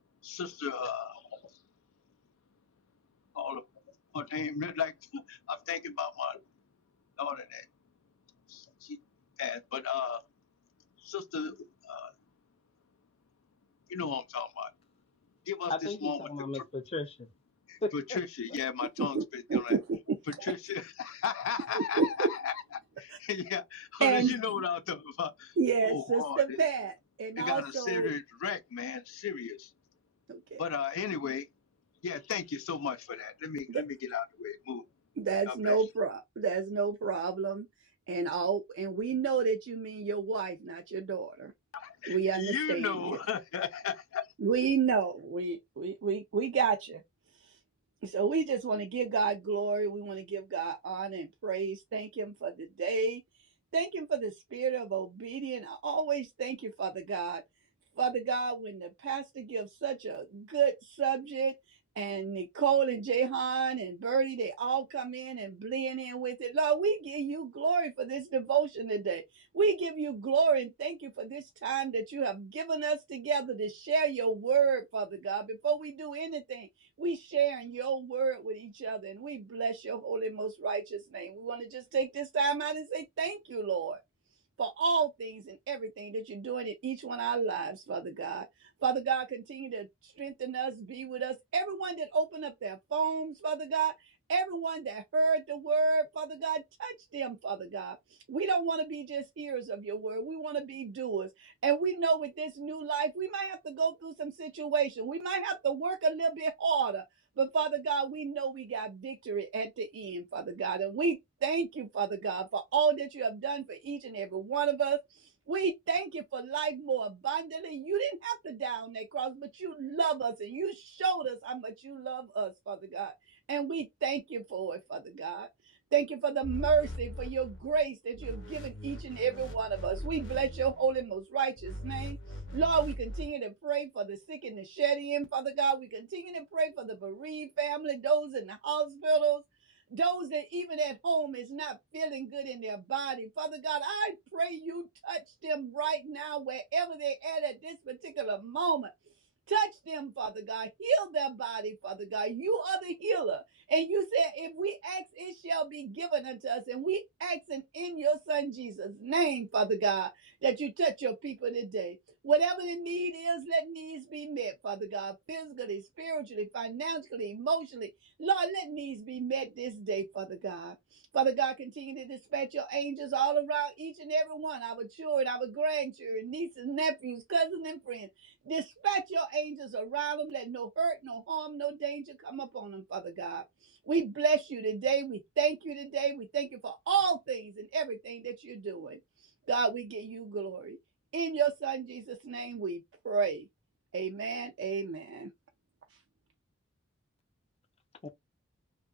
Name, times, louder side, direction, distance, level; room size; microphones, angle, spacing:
voice 1, 0.2-1.2 3.3-3.6 4.1-6.4 7.2-7.6 8.5-9.0 9.4-10.2 11.0-12.1 13.9-14.7 15.5-16.3 16.5-16.6 17.7-19.8 20.4-25.5 25.8-26.4 27.4-29.7 30.6-31.5 32.0-34.8 35.5-35.8 41.7-44.2, left 6 dB, 90° left, 0.4 m, -35 dB
voice 2, 15.7-17.1 17.8-17.9 198.0-198.1, left 2 dB, 30° left, 0.4 m, -35 dB
voice 3, 19.5-20.5 21.7-22.3 23.1-23.2 24.0-24.6 25.6-28.1 30.3-30.6 33.7-33.8 35.2-37.7 38.1-41.5 42.0-43.2 44.4-47.0 48.0-53.2 53.7-57.4 58.0-61.5 62.0-76.7 77.0-84.0 84.6-88.5 88.8-93.9 94.3-98.0 98.3-107.0 107.4-115.0 115.5-123.1 123.5-125.5 125.9-132.2 132.5-139.4 139.9-148.9 149.5-153.4 153.7-162.0 162.2-167.9 168.2-170.8 171.1-183.4 183.9-189.0 189.5-190.8 191.1-193.5 193.9-195.3, right 5 dB, 70° right, 0.4 m, -31 dB
sound 1, 126.4-127.8 128.1-131.0 131.6-133.3, left 1 dB, 60° left, 0.8 m, -41 dB
2.6 x 2.4 x 2.4 m
head